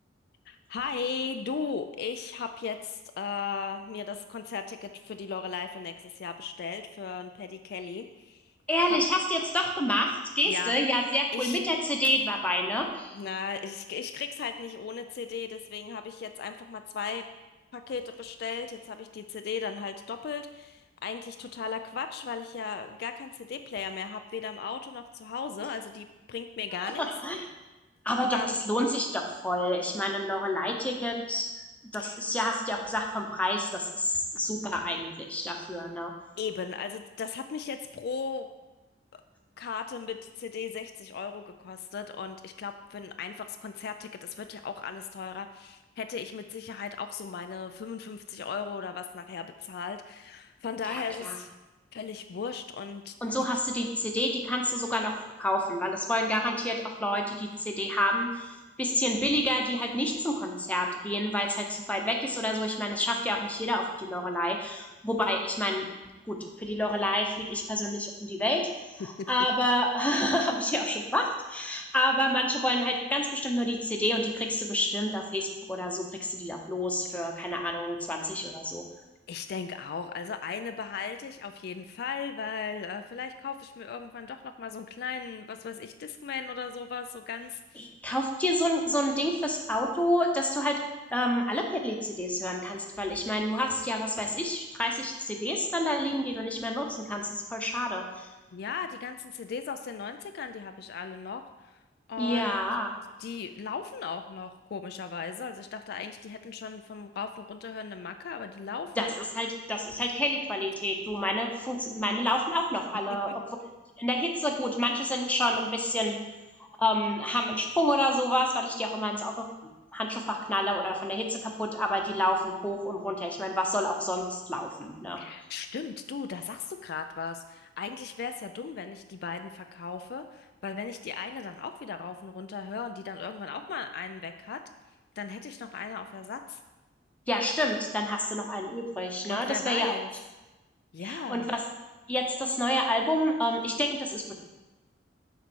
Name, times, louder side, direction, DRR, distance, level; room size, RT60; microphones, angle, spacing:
voice 1, 0.5-8.4 10.5-10.8 11.3-11.6 13.1-17.3 17.7-27.0 28.3-28.6 32.0-32.2 36.4-38.5 39.6-51.5 51.9-53.1 69.2-69.3 79.3-87.9 98.5-101.4 102.1-102.6 103.2-109.2 125.2-134.6 135.2-136.6 139.3-140.1 140.9-141.5, left 6 dB, 60° left, 8 dB, 0.4 m, -37 dB
voice 2, 8.7-13.2 27.0-27.4 28.0-31.5 31.9-36.1 50.9-51.4 53.2-65.8 66.3-69.0 69.3-78.8 87.8-90.8 91.1-98.3 102.2-102.9 109.0-113.4 114.0-116.2 116.8-119.5 119.9-125.2 137.3-140.0 141.0-141.6 142.1-144.3, left 1 dB, 10° left, 1 dB, 0.8 m, -29 dB
6.7 x 4.1 x 6.2 m, 1.1 s
head